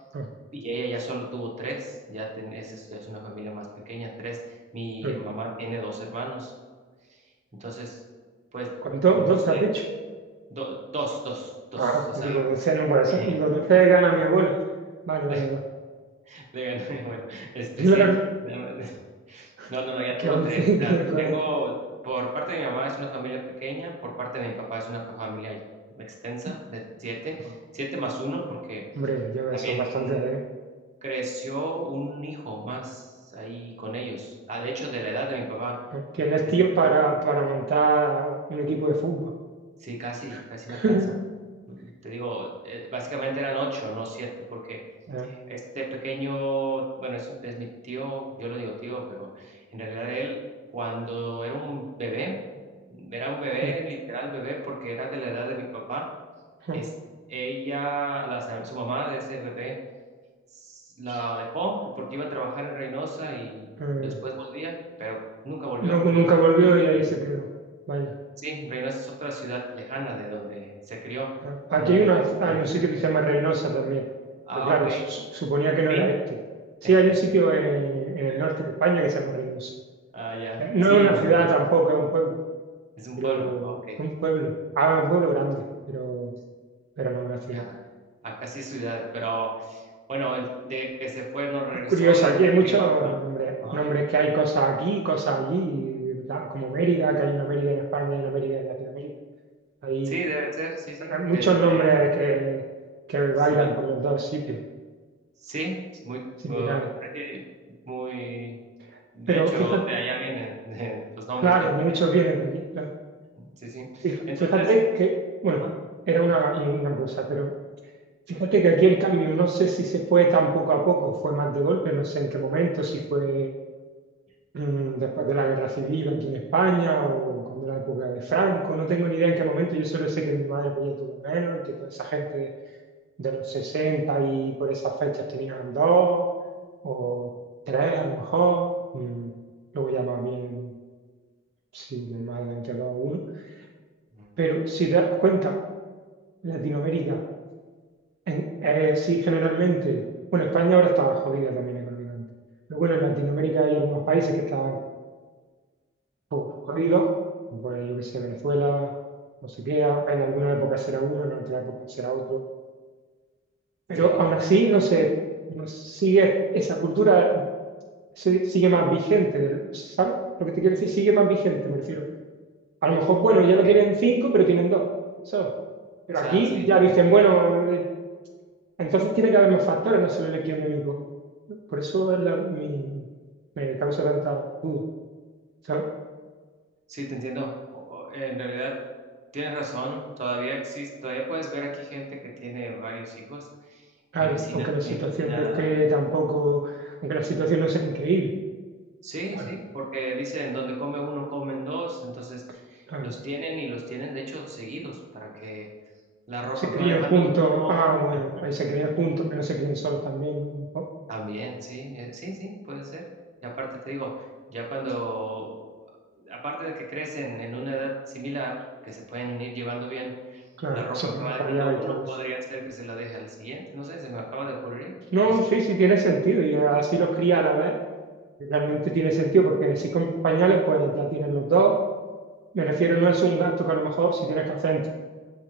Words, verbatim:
Mm. Y ella ya solo tuvo tres, ya ten es es es una familia más pequeña, tres. Mi Mm. mamá tiene dos hermanos. Entonces, pues, Quanto no dos has sé, dicho? do dos, dos, dos, Ah, o sea, digo, de cero, puede ser, y los le gana a mi abuelo. Vale, vale, vale. le gané a mi abuelo. Este, sí, Claro. no, no, no, ya tengo Claro, tres. O sí, sea, claro. tengo por parte de mi mamá es una familia pequeña, por parte de mi papá es una familia extensa de siete, siete más uno, porque Hombre, yo eso es también, bastante, mm, ¿eh? creció un hijo más ahí con ellos. Ah, de hecho, de la edad de mi papá. Eh, tienes tío Este para para montar un equipo de fútbol. Sí, casi, casi me alcanza. Mm, te digo, eh, básicamente eran ocho, no siete, porque Eh, este pequeño, bueno, es es mi tío, yo le digo tío, pero en realidad él, cuando era un bebé, era un mm, bebé, literal bebé, porque era de la edad de mi papá, mm, es ella, la sa su mamá de ese bebé, s la dejó porque iba a trabajar en Reynosa y mm. después volvía, pero nunca No, volvió y nunca volvió y ahí se quedó. Vaya. sí, Reynosa es otra ciudad lejana de donde se crió. Ah, aquí hay una hay un sitio que se llama Reynosa también, pero Ah, claro, su okey. su suponía que no era ¿Sí? este. Sí, hay un sitio en en el norte de España que se llama Reynosa. Ah, ya. Eh, no es Sí, una ciudad entonces tampoco, es un pueblo, es un pueblo. pero Okey. un pueblo. Ah, un pueblo grande, pero pero no una ciudad. Ya. Acá sí es ciudad, pero bueno, el de que se fue, no Es regresó y curioso, aquí después hay muchos vivió acá. nombres Ajá. nombres que hay cosas aquí, cosas allí, y ta como Mérida, que hay una Mérida en España y una Mérida en Latinoamérica. Hay Sí, debe ser, sí, sí. hay muchos Este, nombres que que bailan sí. por los dos sitios, Sí, muy, uh, similares. parece muy de Pero hecho, fíjate de allá vienen los nombres que claro, muchos vienen de allí, claro. sí, sí. Fija Entonces fíjate que, bueno, ajá, era una una cosa, pero fíjate que aquí el cambio no sé si se fue tan poco a poco, fue más de golpe, no sé en qué momento, si fue, mm, después de la guerra civil aquí en España o con la época de Franco, no tengo ni idea en qué momento, yo solo sé que mi madre pues ya tuvo menos y que toda esa gente de los sesenta y por esas fechas tenían dos o tres a lo mejor, mm, luego ya más bien, sí, más de entre dos o uno. Pero si te das cuenta, Latinoamérica en eh, sí, generalmente, bueno, España ahora está jodida también económicamente, pero bueno, en Latinoamérica hay algunos países que están poco jodidos, pues yo qué sé, Venezuela, no sé qué, a- en alguna época será uno, en otra época será otro. Pero sí, aún así, no sé, no sigue esa cultura, si- sigue más vigente, del- ¿sabes? Lo que te quiero decir, sigue más vigente, me refiero. A lo mejor, bueno, ya no okey. tienen cinco, pero tienen dos, ¿sabes? O Pero sea, aquí sí, ya dicen, bueno, eh, entonces tiene que haber más factores, no solo el económico. Por eso es la, mi, me causa tanta duda, ¿sabes? sí, te entiendo. O o en realidad tienes razón, todavía existe todavía puedes ver aquí gente que tiene varios hijos. Mi Claro, vecina aunque la mi situación no vecina esté tampoco, aunque la situación no sea increíble. sí, Claro, sí, porque dicen: "Donde come uno, comen dos". Entonces, claro. los tienen y los tienen, de hecho, seguidos para que la ropa Se que va crían dejando juntos. uno Ah, bueno, ahí se crían juntos, que no se críen solos también, ¿no? A lo mejor. también, sí, eh, sí, sí, puede ser. Y aparte te digo, ya cuando aparte de que crecen en una edad similar, que se pueden ir llevando bien, la Claro, se ropa que va pueden dejando apoyar y uno todo eso. podría ser que se la deje al siguiente, no sé, se me acaba de ocurrir. No, sí, sí tiene sentido y así los cría a la vez. Realmente tiene sentido porque si con pañales, pues ya tienes los dos. Me refiero, no es un gasto que a lo mejor si tienes que hacer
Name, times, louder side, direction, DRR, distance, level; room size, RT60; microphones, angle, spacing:
voice 1, 0.5-6.5 7.6-8.0 8.5-8.7 9.1-10.1 10.5-12.5 13.1-13.3 15.3-15.5 16.3-18.0 18.4-19.0 19.3-21.8 22.0-25.6 25.9-28.8 29.5-30.7 31.0-35.8 36.2-36.5 36.8-36.9 39.8-41.1 41.7-44.8 45.2-50.4 50.7-52.4 52.8-56.0 56.7-56.9 57.3-59.7 60.5-65.2 65.4-66.2 66.5-67.2 67.5-67.9 68.4-71.3 71.8-72.1 72.4-73.0 74.5-75.0 75.9-76.5 76.8-77.0 78.2-78.7 80.1-80.6 80.9-81.3 83.0-84.0 87.5-87.8 88.2-93.2 93.6-93.8 100.1-102.4 103.5-103.7 105.4-105.7 106.0-107.4 107.8-108.6 109.1-112.2 113.4-114.7 115.5-115.7 116.5-116.9 144.1-144.3 163.9-164.2 173.4-173.7 176.2-177.1 186.9-188.7 189.3-193.8 194.2-195.7 199.0-205.7 206.3-207.8 208.1-208.5 211.1-213.0 213.4-215.6 216.2-220.4 220.7-224.9 225.2-225.4 225.7-225.8, right 2 dB, 35° right, -1 dB, 0.7 m, -33 dB
voice 2, 8.9-9.8 11.8-14.5 15.1-15.6 17.8-18.2 19.6-19.7 20.2-21.3 29.0-30.4 36.2-39.3 40.3-40.4 40.7-41.1 45.1-45.3 53.6-53.7 56.6-56.8 63.8-64.1 65.8-67.5 67.9-68.1 71.4-74.0 74.6-76.1 76.9-79.7 80.6-82.4 83.2-83.7 84.0-85.6 85.9-86.3 87.0-87.7 91.9-99.1 99.8-100.2 101.1-102.6 103.1-104.6 106.4-106.9 109.3-109.8 111.4-112.9 114.0-115.1 115.4-115.6 116.1-117.5 118.3-123.5 124.5-132.5 133.2-136.2 136.8-137.3 137.7-138.7 138.9-139.3 139.7-140.7 141.7-143.2 144.4-145.6 146.4-147.2 148.3-150.0 150.3-152.2 152.7-154.8 156.3-157.1 157.5-158.9 159.4-162.4 163.9-165.1 165.5-167.4 168.2-172.0 172.8-174.9 175.3-175.5 176.1-177.8 178.8-181.0 181.7-183.0 183.6-184.8 185.7-185.9 194.1-198.3 199.3-199.5 202.9-203.1 206.7-210.8 220.6-222.0 225.1-227.7 228.4-231.8 232.5-234.9, right 4 dB, 55° right, 1 dB, 0.3 m, -23 dB
7.0 x 2.5 x 3.0 m, 1.4 s
head